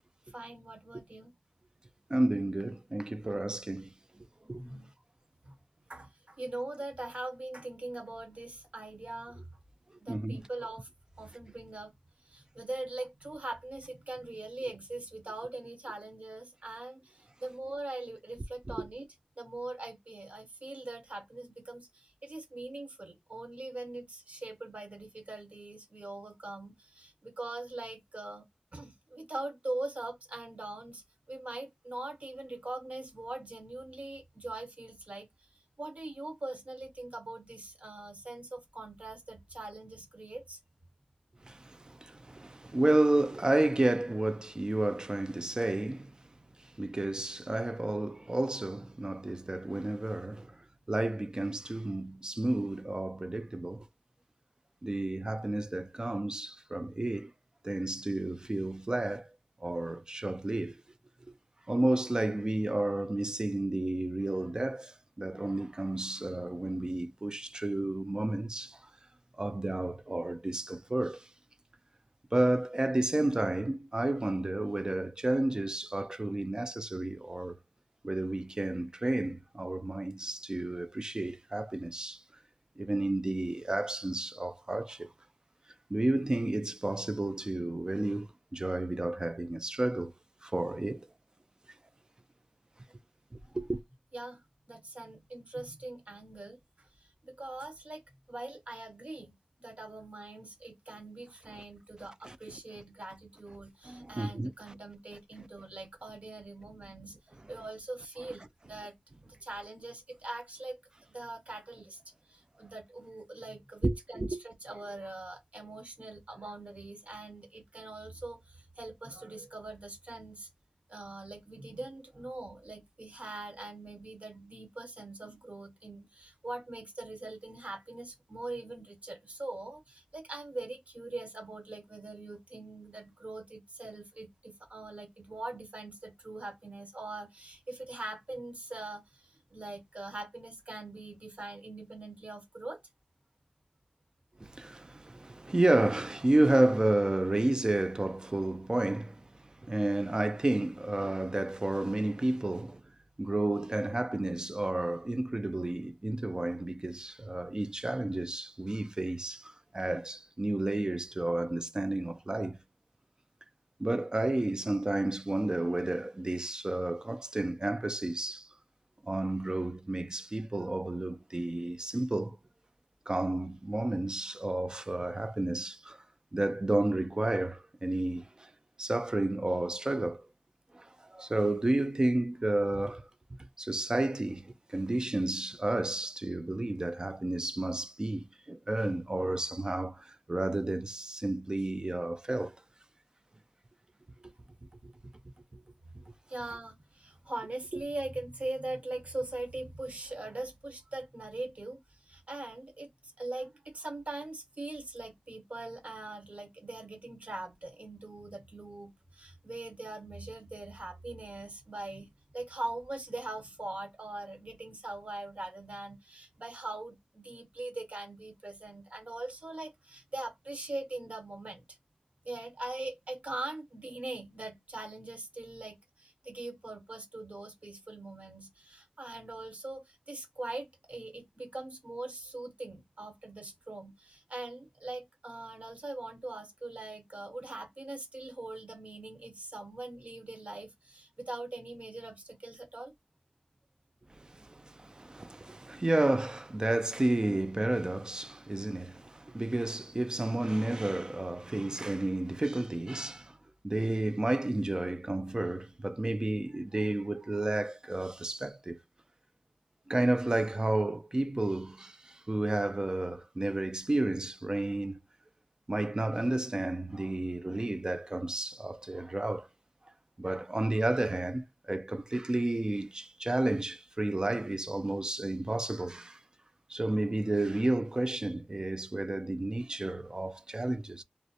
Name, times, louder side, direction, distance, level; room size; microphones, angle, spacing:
voice 1, 0.3-1.3 4.5-4.9 5.4-5.5 5.9-9.4 10.0-10.9 11.2-11.9 12.2-19.0 19.4-28.4 28.7-35.3 35.8-40.6 94.1-98.0 98.3-99.3 99.6-107.1 107.5-109.0 109.2-110.8 111.1-112.0 112.3-120.5 120.9-142.8 196.3-212.1 212.3-221.8 222.2-242.9, right 2 dB, 55° right, 1.0 m, -42 dB
voice 2, 2.1-3.9 4.5-4.6 10.1-10.4 18.7-18.9 41.4-46.2 46.8-50.6 50.9-53.9 54.8-57.3 57.6-59.3 59.6-60.8 61.7-68.8 69.4-71.3 72.3-77.6 78.0-82.2 82.8-85.1 85.9-90.1 90.4-91.1 93.5-93.8 102.3-102.4 103.8-104.5 113.8-114.4 144.4-152.8 153.2-162.6 163.8-168.5 169.0-172.4 173.1-176.0 176.3-178.5 178.8-180.3 180.7-183.1 183.6-192.6 194.2-194.3 194.8-194.9 195.5-195.6 197.7-197.8 244.1-253.4 253.6-258.8 259.9-265.0 265.7-269.5 270.2-276.2 276.7-281.0, right 2 dB, 30° right, 0.3 m, -31 dB
2.3 x 2.0 x 2.7 m
wide cardioid pair, 60°, 3 cm